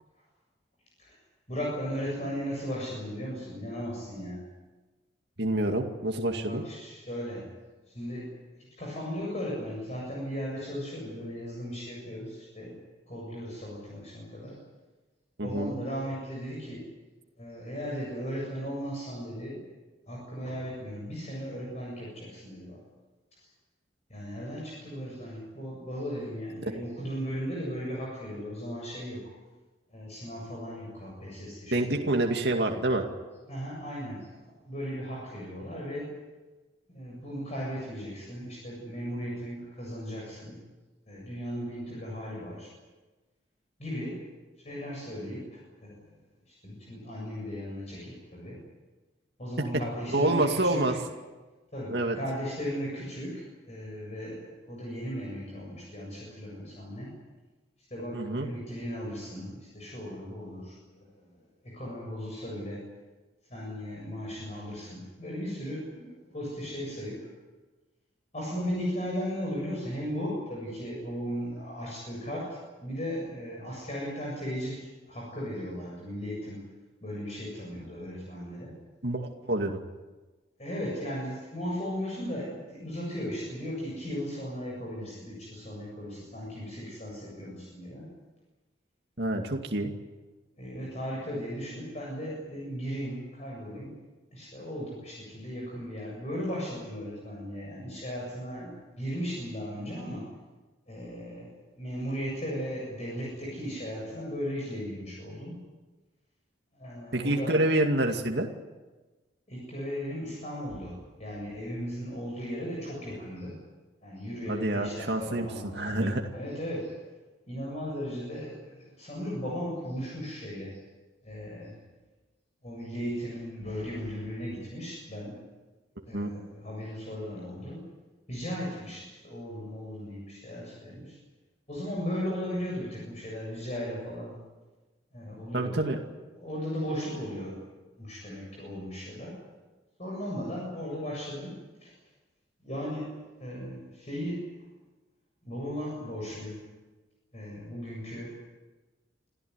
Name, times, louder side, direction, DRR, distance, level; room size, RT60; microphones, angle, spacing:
voice 1, 1.5-4.5 6.5-7.5 7.9-8.4 8.8-12.8 13.1-14.6 15.4-16.9 17.4-19.6 20.1-22.8 23.4-23.5 24.1-29.2 29.9-32.2 33.5-36.2 36.9-40.6 41.1-42.7 43.8-44.2 44.6-46.1 46.5-48.6 49.4-51.0 51.7-57.1 57.9-62.9 63.5-67.3 68.3-76.7 77.0-78.7 80.6-88.1 90.6-93.9 94.3-100.3 100.9-105.6 106.7-107.6 109.5-113.6 114.0-115.7 116.0-116.9 117.4-120.8 121.2-121.7 122.6-125.4 126.1-127.9 128.3-131.2 131.7-134.4 135.1-135.9 136.3-137.6 138.0-139.4 140.0-141.9 142.6-144.4 145.4-146.6 147.3-148.4, equal, 35° left, -3 dB, 7.6 m, -36 dB
voice 2, 5.4-6.6 15.4-15.7 31.7-33.1 49.6-49.7 50.1-50.9 51.9-52.2 58.1-58.5 79.0-79.8 89.2-89.9 107.1-108.5 114.5-115.5 115.7-116.2 126.1-126.3 135.5-136.0, right 1 dB, 60° right, 2 dB, 2.4 m, -27 dB
27.5 x 15.5 x 9.7 m, 1.2 s
head